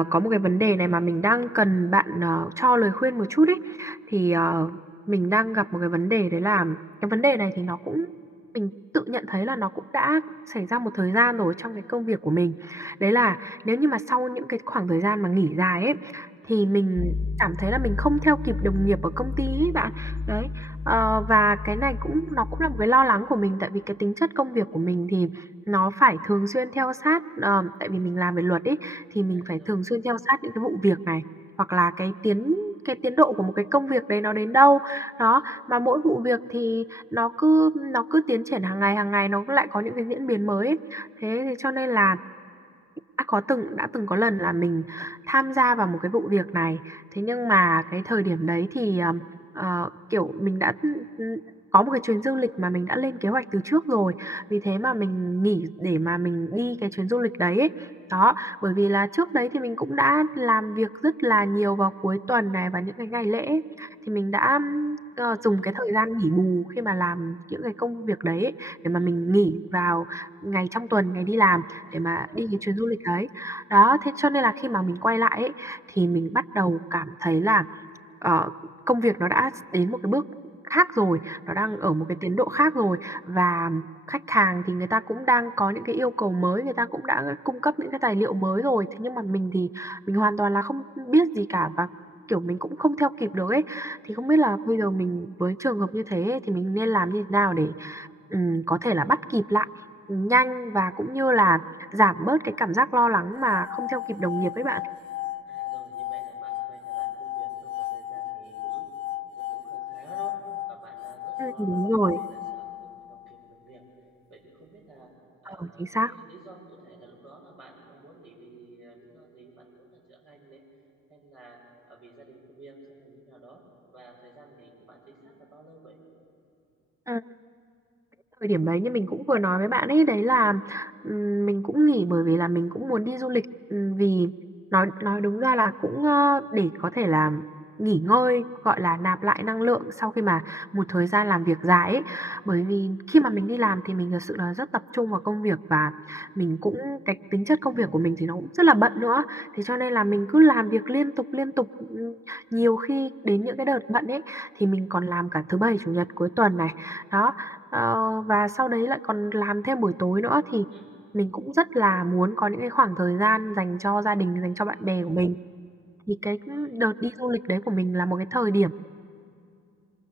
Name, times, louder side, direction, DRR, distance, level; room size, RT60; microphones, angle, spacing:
voice 1, 0.0-4.8 5.1-8.1 8.5-31.2 31.6-42.2 43.2-49.2 49.5-51.4 51.7-77.7 78.2-78.5 78.9-80.3 80.7-91.9 92.3-99.7 100.1-101.6 101.9-104.8 111.4-112.2 115.5-116.1 127.1-127.2 128.4-134.3 134.7-137.5 137.8-160.7 161.1-165.4 166.1-168.7, right 1 dB, 10° right, 15 dB, 0.5 m, -24 dB
voice 2, 16.4-17.0 29.3-29.8 35.3-35.5 65.2-65.7 68.9-69.2 71.8-72.5 81.6-81.8 94.0-94.3 105.4-108.9 109.4-110.4 110.7-113.8 114.3-115.1 115.4-120.6 121.1-123.6 123.9-126.0 142.4-142.8 146.1-146.2 160.7-160.9 164.5-165.5 166.4-166.8, right 2 dB, 80° right, -3 dB, 7.6 m, -52 dB
sound 1, 17.0-22.9, left 3 dB, 20° left, 0.9 m, -30 dB
sound 2, 103.4-113.5, left 16 dB, 80° left, 0.6 m, -34 dB
27.0 x 25.0 x 7.0 m, 2.5 s
hypercardioid pair, 45°, 39 cm